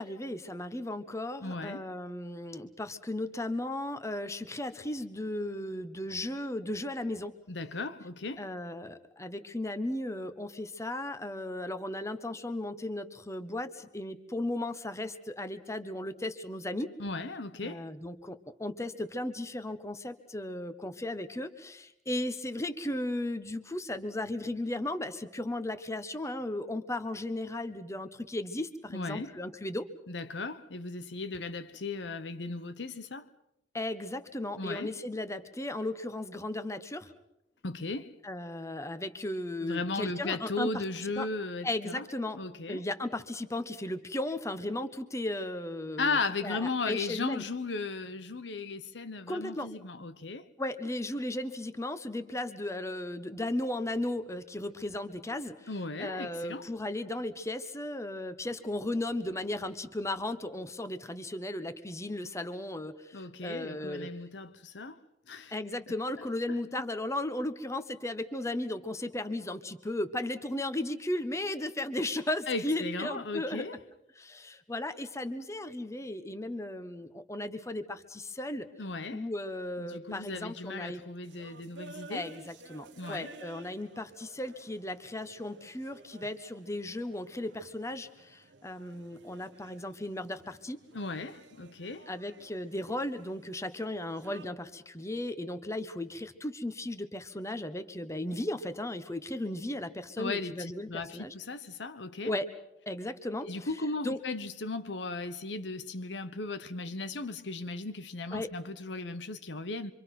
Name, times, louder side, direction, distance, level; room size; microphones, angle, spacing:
voice 1, 0.0-7.3 8.4-16.9 17.6-29.9 33.7-37.1 38.2-40.8 41.2-41.3 41.6-42.4 42.7-47.4 49.3-49.7 50.6-55.7 56.0-64.1 65.5-73.7 74.2-78.7 79.1-81.0 82.1-90.8 92.1-101.3 102.2-102.5 102.9-103.5 104.0-104.2 108.3-108.5, left 1 dB, 15° left, 1.2 m, -36 dB
voice 2, 1.4-1.8 7.5-8.5 17.0-17.8 28.9-29.4 30.1-33.3 34.6-34.9 37.6-38.1 39.6-42.0 42.4-42.8 46.0-50.5 55.7-56.7 63.1-65.5 72.5-73.8 78.8-79.3 79.8-82.2 83.0-83.3 90.9-92.1 100.2-102.3 103.4-109.9, left 3 dB, 75° left, 1.1 m, -36 dB
sound 1, 81.2-94.5, right 3 dB, 80° right, 1.1 m, -54 dB
26.0 x 25.5 x 6.0 m
head